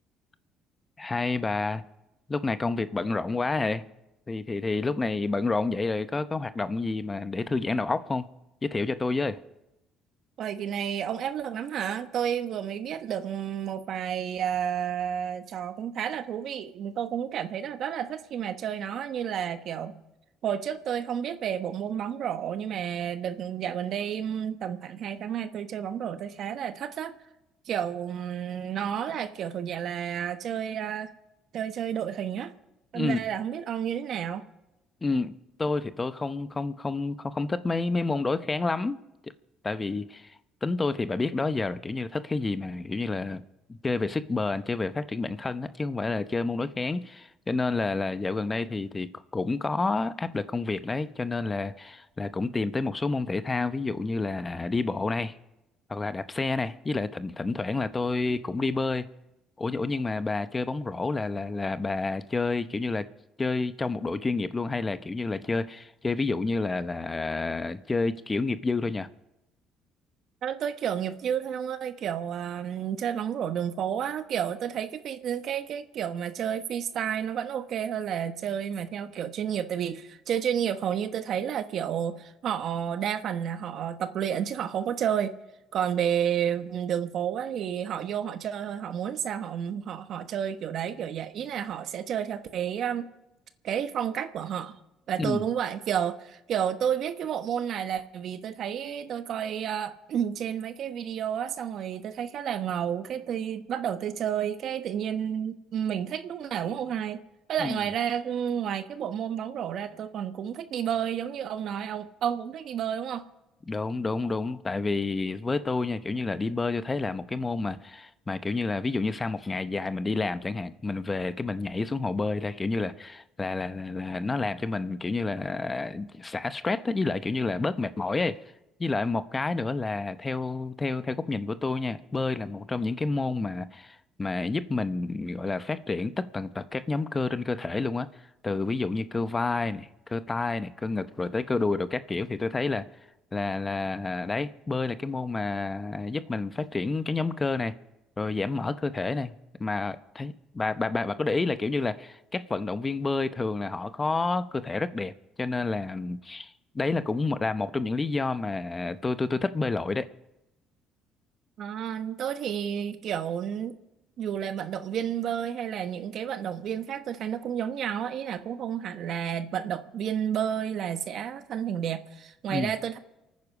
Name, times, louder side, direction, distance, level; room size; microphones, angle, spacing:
voice 1, 1.0-1.8 2.3-3.8 4.3-8.2 8.6-9.4 32.9-33.2 35.0-39.3 39.6-40.4 40.6-43.4 43.7-55.4 55.9-59.0 59.6-63.1 63.4-69.1 95.2-95.4 107.6-107.8 113.7-128.4 128.8-138.1 138.4-142.8 143.3-147.7 148.2-155.1 155.4-160.1 172.5-172.7, left 3 dB, 25° left, 0.8 m, -29 dB
voice 2, 10.4-20.0 20.4-27.1 27.7-31.1 31.5-32.5 32.9-34.4 70.4-85.3 85.7-93.1 93.6-94.8 95.1-107.2 107.5-113.2 161.6-163.7 164.2-173.0, right 9 dB, 60° right, 1.0 m, -31 dB
28.5 x 9.6 x 4.9 m
supercardioid pair, 80°, 0 cm